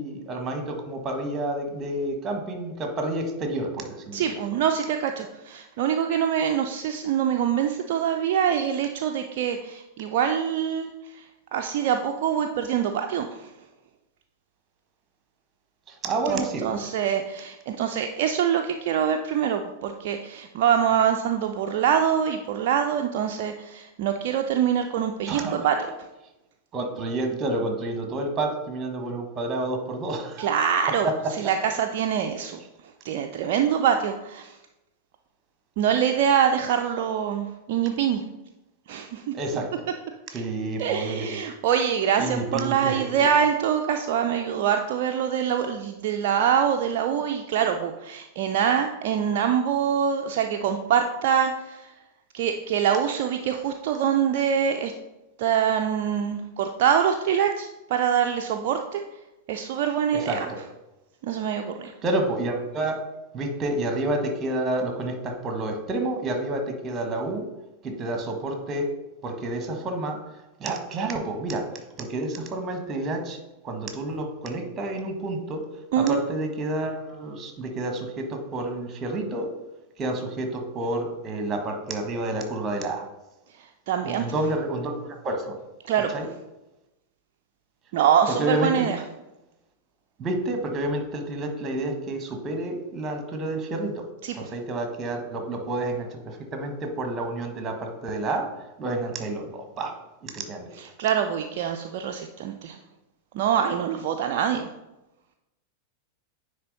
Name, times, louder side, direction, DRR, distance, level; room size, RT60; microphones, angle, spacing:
voice 1, 0.0-4.3 15.9-16.8 25.3-25.8 26.7-30.6 31.0-31.1 39.3-39.9 40.3-41.4 42.2-43.3 60.1-60.6 62.0-63.0 63.3-67.5 67.8-68.9 69.2-70.2 70.6-71.7 72.0-75.6 76.0-79.5 80.0-83.0 84.0-85.5 86.1-86.3 88.4-88.9 90.2-94.0 94.3-98.5 98.8-99.9 100.2-100.7, right 2 dB, 25° right, 5 dB, 1.3 m, -29 dB
voice 2, 4.1-11.2 11.5-13.5 16.3-25.8 30.4-31.1 31.3-32.6 33.0-34.6 35.8-38.2 38.9-39.3 40.3-40.4 40.8-51.9 52.3-54.9 55.4-59.0 59.5-60.5 61.2-61.9 75.9-76.2 83.6-84.3 85.8-86.1 87.9-89.0 94.2-94.5 100.8-102.8 103.3-104.7, right 8 dB, 50° right, 4 dB, 0.4 m, -24 dB
9.4 x 3.4 x 4.0 m, 0.98 s
figure-of-eight pair, 90°, 0 cm